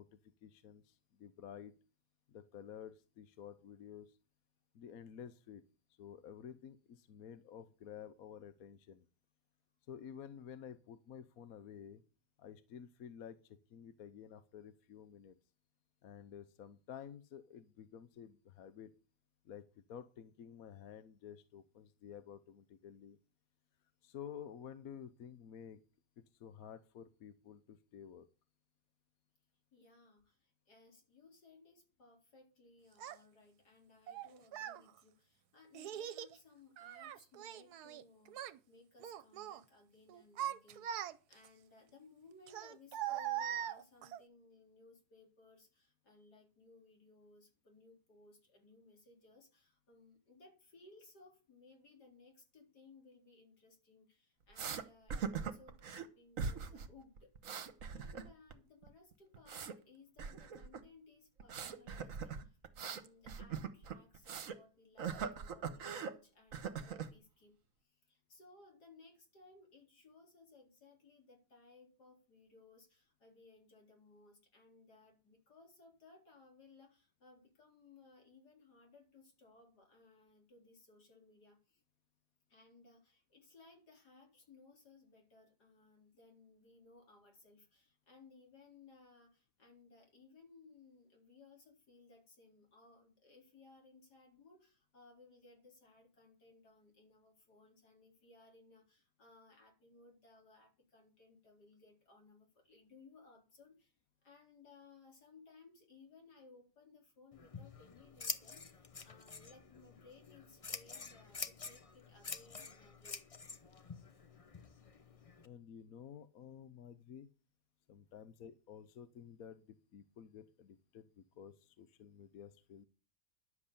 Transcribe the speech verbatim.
notifications, the bright, the colors, the short videos, the endless feed. So everything is made of grab our attention. So even when I put my phone away, I still feel like checking it again after a few minutes. And uh, sometimes uh, it becomes a habit, like without thinking, my hand just opens the app automatically. So when do you think make it so hard for people to stay work? Yeah, as you said, is perfectly uh, all right, and I too agree with you. And there are some apps Good, made to mommy. Come uh, on. make us More, come more. back again and again. And uh, the moment uh, we scroll uh, something in newspapers and like new videos, new posts, uh, new messages, um, that feels of maybe the next thing will be interesting, and uh, it also keeping us uh, hooked. And uh, the worst part is that the content is personalized. Mm, the app tracks uh, what we like, what we watch, and uh, what we skip. So the next time it shows us exactly the type of videos uh, we enjoy the most, and that because of that uh, will uh, uh, become uh, even harder to stop uh, to this social media. And uh, it's like the apps knows us better uh, than we know ourselves, and even uh, and uh, even we also feel that same uh, if we are in sad mood, uh, we will get the sad content on in our phones, and if we are in a uh, happy mood, the happy content uh, will get on our phone. Do you observe? And uh, sometimes even I open the phone without any reason, uh, like my brain is trained uh, to check it again and again. And you know, uh, Madhvi, sometimes I also think that the people get addicted because social medias feel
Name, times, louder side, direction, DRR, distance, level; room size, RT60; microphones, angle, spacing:
voice 1, 0.0-1.7 2.3-4.2 4.7-5.6 6.0-9.0 9.9-12.0 12.4-15.4 16.0-18.9 19.4-23.2 24.0-25.8 26.2-28.3 115.4-117.3 117.9-122.9, left 8 dB, 65° left, 12 dB, 1.2 m, -52 dB
voice 2, 29.7-57.6 57.9-62.6 62.9-81.8 82.5-103.9 104.2-113.3, left 3 dB, 85° left, 1 dB, 4.6 m, -62 dB
Child speech kid speaking, 33.0-33.2 34.1-34.8 35.7-36.3 36.8-38.0 38.3-38.6 39.0-39.6 40.1-41.5 42.5-44.2, right 11 dB, 75° right, 1.3 m, -41 dB
sound 1, 54.6-54.8 55.1-56.1 56.4-56.9 57.2-58.5 58.8-59.8 60.2-60.8 61.4-64.6 65.0-66.1 66.5-67.1, right 6 dB, 60° right, 1.4 m, -41 dB
Scissors, 107.3-115.5, left 4 dB, 30° left, 0.7 m, -47 dB
11.0 x 7.8 x 6.9 m, 0.34 s
omnidirectional pair, 1.7 m